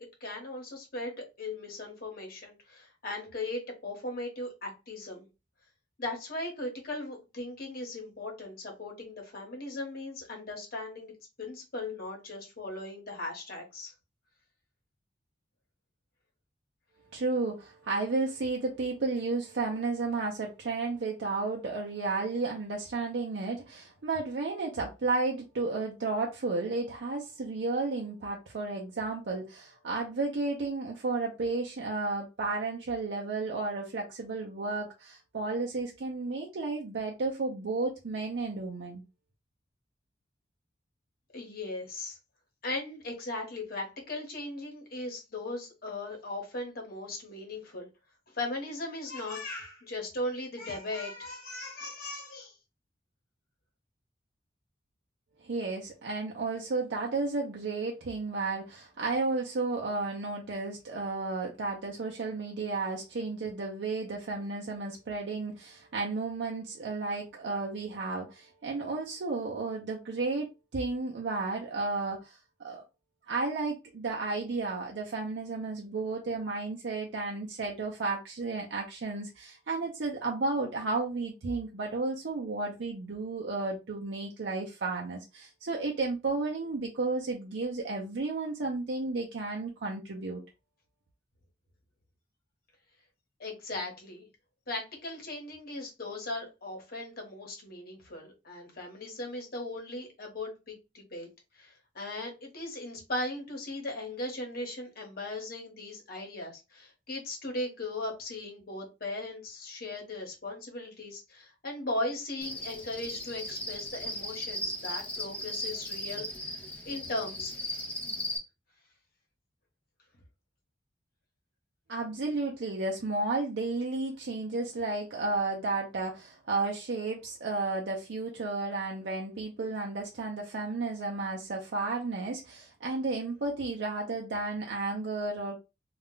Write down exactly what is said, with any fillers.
It can also spread in misinformation and create a performative activism. That's why critical w- thinking is important. Supporting the feminism means understanding its principle, not just following the hashtags. True, I will see the people use feminism as a trend without uh, really understanding it, but when it's applied to a thoughtful, it has real impact. For example, advocating for a patient, uh, parental level or a flexible work policies can make life better for both men and women. Yes. And exactly, practical changing is those uh, often the most meaningful. Feminism is not just only the debate. Yes, and also that is a great thing where I also uh, noticed uh, that the social media has changed the way the feminism is spreading and movements uh, like uh, we have, and also uh, the great thing where uh, uh, I like the idea the feminism is both a mindset and set of action actions, and it's uh, about how we think but also what we do uh, to make life fairness. So it empowering because it gives everyone something they can contribute. Exactly. Practical changing is those are often the most meaningful, and feminism is the only about big debate. And it is inspiring to see the younger generation embracing these ideas. Kids today grow up seeing both parents share the responsibilities and boys seeing encouraged to express the emotions. That progress is real in terms. Absolutely, the small daily changes like uh, that uh, uh, shapes uh, the future, and when people understand the feminism as a fairness and the empathy rather than anger or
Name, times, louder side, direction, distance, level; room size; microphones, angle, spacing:
voice 1, 0.2-5.3 6.0-11.1 11.4-13.9 41.3-42.2 42.6-47.9 48.3-52.6 93.4-94.3 94.7-101.3 101.5-116.6 116.8-117.6, left 2 dB, 55° left, 1.0 m, -38 dB
voice 2, 17.1-39.0 55.4-72.8 73.3-90.4 121.9-135.6, right 3 dB, 70° right, 0.5 m, -33 dB
Cricket, 112.4-118.4, left 1 dB, 10° left, 0.5 m, -37 dB
2.4 x 2.1 x 3.6 m
head